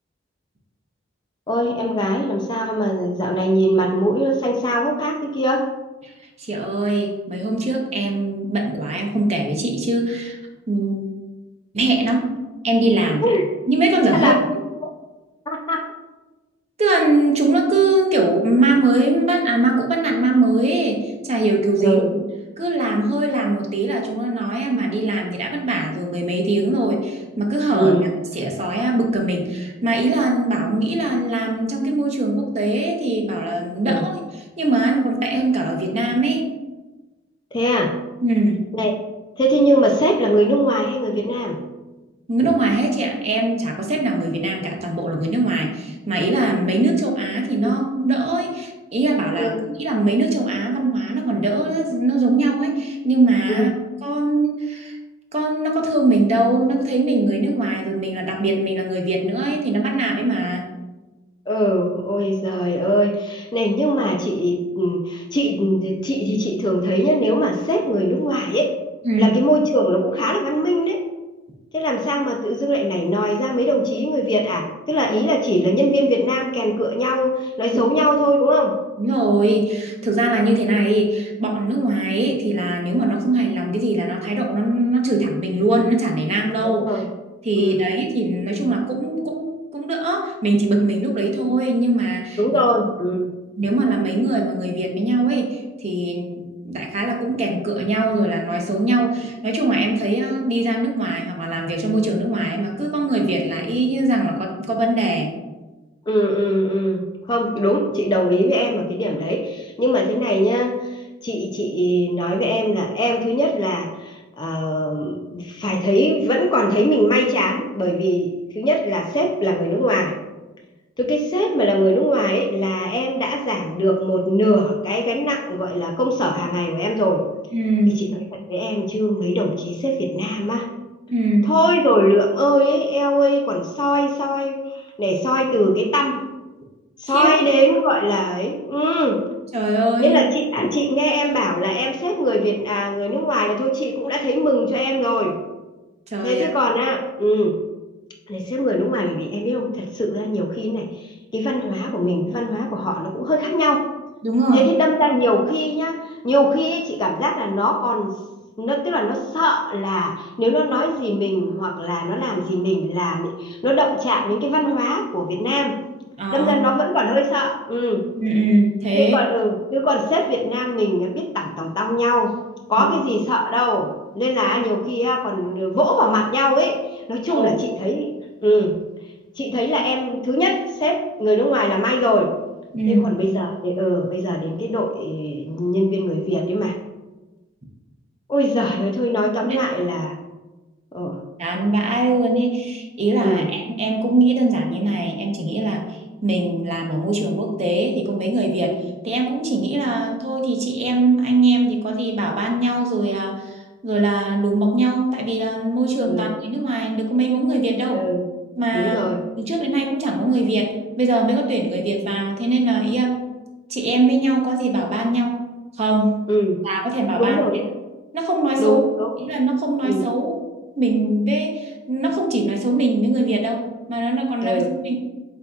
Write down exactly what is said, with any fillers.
Ôi em gái làm sao mà dạo này nhìn mặt mũi nó xanh xao hốc hác thế kia? Chị ơi, mấy hôm trước em bận quá em không kể với chị chứ. Ừm, Mẹ nó, em đi làm như mấy con dở Thế hơi. là Tức là chúng nó cứ kiểu ma mới bắt à ma cũ bắt nạt ma mới ấy. Chả hiểu kiểu gì luôn. ừ, Cứ làm hơi làm một tí là chúng nó nói mà đi làm thì đã vất vả rồi mười mấy tiếng rồi mà cứ hở ra ừ, xỉa sói bực cả mình. Mà ý là bảo nghĩ là làm trong cái môi trường quốc tế ấy thì bảo là đỡ ừ. ấy. Nhưng mà nó còn tệ hơn cả ở Việt Nam ấy. Thế à? Ừ. Này, thế thế nhưng mà sếp là người nước ngoài hay người Việt Nam? Người nước ngoài hết chị ạ, em chả có sếp nào người Việt Nam cả, toàn bộ là người nước ngoài. Mà ý là mấy nước châu Á thì nó cũng đỡ ấy. Ý là bảo là cứ Ừ, nghĩ là mấy nước châu Á văn hóa nó còn đỡ, nó giống nhau ấy. Nhưng mà ừ. con con nó có thương mình đâu, nó thấy mình người nước ngoài rồi mình là đặc biệt mình là người Việt nữa ấy, thì nó bắt nạt ấy mà. Ừ, ôi giời ơi. Này nhưng mà chị ừ, chị chị thì chị thường thấy nhá, nếu mà sếp người nước ngoài ấy Ừ. là cái môi trường nó cũng khá là văn minh đấy. Thế làm sao mà tự dưng lại nảy nòi ra mấy đồng chí người Việt à? Tức là ý là chỉ là nhân viên Việt Nam kèn cựa nhau, nói xấu nhau thôi đúng không? Đúng rồi, thực ra là như thế này, bọn nước ngoài ấy, thì là nếu mà nó không hài lòng cái gì là nó thái độ nó nó chửi thẳng mình luôn, nó chả nể nang Đúng đâu. rồi. Thì Ừ, đấy thì nói chung là cũng cũng cũng đỡ, mình chỉ bực mình lúc đấy thôi. Nhưng mà đúng rồi. Ừ. nếu mà là mấy người mà người Việt với nhau ấy thì đại khái là cũng kèn cựa nhau rồi là nói xấu nhau. Nói chung là em thấy á, đi ra nước ngoài hoặc là làm việc trong môi trường nước ngoài ấy, mà cứ có người Việt là y như rằng là có có vấn đề. Ừ, ừ, ừ. Không đúng, chị đồng ý với em ở cái điểm đấy. Nhưng mà thế này nhá, chị chị nói với em là em thứ nhất là ờ, phải thấy, vẫn còn thấy mình may chán, bởi vì thứ nhất là sếp là người nước ngoài. Từ cái sếp mà là người nước ngoài ấy, là em đã giảm được một nửa cái gánh nặng gọi là công sở hàng ngày của em rồi. Ừ. Vì chị nói thật với em chứ mấy đồng chí sếp Việt Nam á, Ừ. thôi rồi Lượng ơi ấy, eo ơi, còn soi soi này, soi từ cái tâm, Khiếp. soi đến gọi là ấy. Ừ. Trời Nên ơi. là chị à, chị nghe em bảo là em xếp người Việt à người nước ngoài là thôi chị cũng đã thấy mừng cho em rồi. Thế Trời chứ ơi. còn à ừ, để xếp người nước ngoài, bởi vì em biết không, thật sự ra nhiều khi này, cái văn hóa của mình với văn hóa của họ nó cũng hơi khác nhau. Đúng rồi. Thế thì đâm ra nhiều khi nhá, nhiều khi ấy, chị cảm giác là nó còn, nó tức là nó sợ là nếu nó nói gì mình hoặc là nó làm gì mình là mình- nó động chạm đến cái văn hóa của Việt Nam, đâm Ờ. ra nó vẫn còn hơi sợ. Ừ. Ừ, ừ, Chứ thế. còn ừ, chứ còn sếp Việt Nam mình nó biết tỏng tòng tong nhau, có cái gì sợ đâu, nên là nhiều khi á, còn vỗ vào mặt nhau ấy. Nói chung là Ồ. chị thấy ừ, chị thấy là em thứ nhất sếp người nước ngoài là may rồi. Thế Ừ. còn bây giờ để ừ bây giờ đến cái đội nhân viên người Việt ấy mà, ôi giời ơi, thôi nói tóm lại là ờ Chán vãi luôn ý. Ý là ừ, em em cũng nghĩ đơn giản như này, em chỉ nghĩ là mình làm ở môi trường quốc tế thì có mấy người Việt, thì em cũng chỉ nghĩ là thôi thì chị em anh em thì có gì bảo ban nhau rồi à, rồi là đùm bọc nhau, tại vì là môi trường toàn ừ, người nước ngoài, được có mấy bóng người Việt đâu. ừ, đúng Mà rồi. từ trước đến nay cũng chẳng có người Việt, bây giờ mới có tuyển người Việt vào, thế nên là ý là chị em với nhau có gì bảo ban nhau. Không, Ừ, là có thể bảo đúng ban rồi. nó không nói Đúng, xấu, đúng. ý là nó không nói Ừ, xấu mình với, nó không chỉ nói xấu mình với người Việt đâu mà nó nó còn nói xấu ừ. mình.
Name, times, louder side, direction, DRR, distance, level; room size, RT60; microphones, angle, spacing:
voice 1, 1.5-5.7 13.2-13.4 14.1-14.4 15.5-15.8 21.8-22.1 27.7-28.0 33.9-34.0 37.5-37.9 38.7-39.0 39.4-41.6 47.6-47.8 49.4-49.6 53.5-53.7 61.5-68.8 69.2-71.0 71.7-78.8 86.6-87.1 87.6-87.9 91.2-91.3 92.4-93.3 106.1-120.2 121.0-127.2 127.9-128.2 128.5-130.7 131.4-136.3 137.0-139.2 140.0-145.4 146.2-147.6 148.3-150.9 151.3-153.9 154.5-158.2 158.6-165.8 166.3-168.1 168.9-172.4 172.7-178.1 178.4-178.8 179.4-182.3 182.9-186.8 188.3-190.1 190.9-191.2 193.2-193.5 206.1-206.3 207.9-208.2 208.7-209.2 216.3-216.6 217.1-217.7 218.6-219.1 219.8-220.0 224.4-224.7, equal, 20° left, 2 dB, 0.4 m, -21 dB
voice 2, 6.4-10.4 10.7-11.1 11.7-12.3 12.6-13.2 13.7-14.4 16.8-22.0 22.6-27.9 28.3-34.2 34.6-36.5 38.2-38.7 42.3-53.7 54.0-55.0 55.3-60.6 69.0-69.4 77.7-77.8 79.0-87.0 87.4-92.4 93.6-105.3 127.5-128.1 131.1-131.6 137.1-137.3 139.5-140.2 146.1-146.5 154.2-154.7 166.2-166.7 168.2-169.2 172.8-172.9 177.3-177.6 182.7-183.1 189.4-189.6 191.4-198.8 199.0-208.0 208.6-209.1 209.4-213.2 213.7-215.4 215.8-216.2 216.6-217.4 218.1-218.8 219.2-220.4 220.8-225.0, right 2 dB, 35° right, 2 dB, 0.6 m, -21 dB
7.8 x 2.7 x 2.3 m, 1.1 s
head